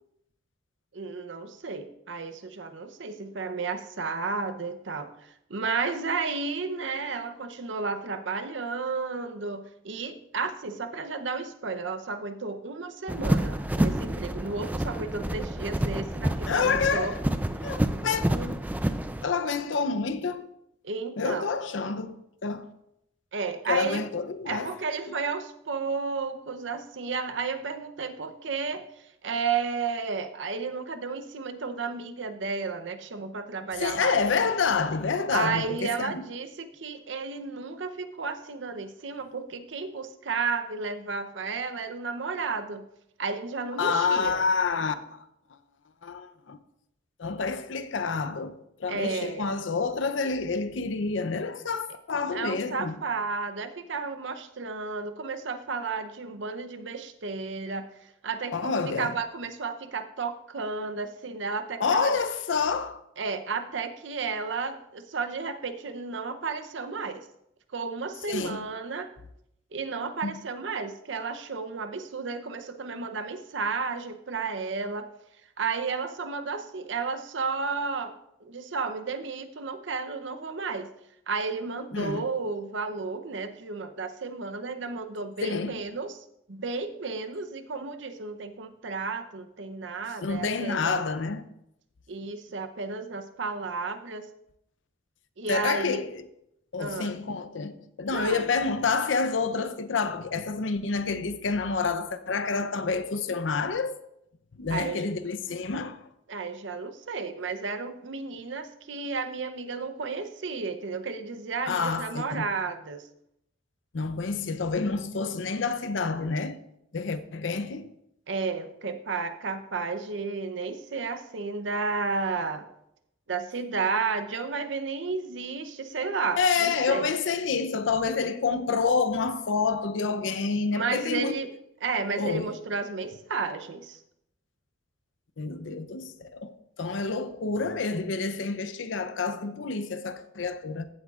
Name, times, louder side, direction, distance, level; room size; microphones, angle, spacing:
voice 1, 0.9-17.1 18.3-18.6 20.8-21.5 23.3-24.0 24.5-34.2 35.3-42.8 43.2-44.4 48.9-49.5 52.3-62.1 63.2-67.3 67.7-69.1 69.7-75.1 75.6-80.9 81.3-91.0 92.1-94.3 95.4-96.0 96.8-97.1 98.1-98.4 104.7-105.1 106.3-113.1 118.3-122.6 123.3-127.1 130.7-131.5 131.8-134.0, right 4 dB, 70° right, 0.7 m, -32 dB
sound 1, 13.1-19.2, right 1 dB, 10° right, 0.4 m, -28 dB
voice 2, 16.5-17.2 17.6-18.3 19.2-20.5 21.2-22.2 22.4-22.7 23.7-25.1 33.8-36.2 43.8-45.3 46.0-46.6 47.2-53.0 58.5-59.2 61.8-63.0 68.3-68.7 70.2-70.4 81.9-82.3 85.4-85.8 90.2-91.5 95.5-96.2 96.7-104.0 104.6-106.1 111.7-112.5 113.9-116.6 116.9-117.9 126.4-131.4 132.2-132.5 135.4-140.9, left 4 dB, 75° left, 0.6 m, -28 dB
15.0 x 7.9 x 2.4 m
head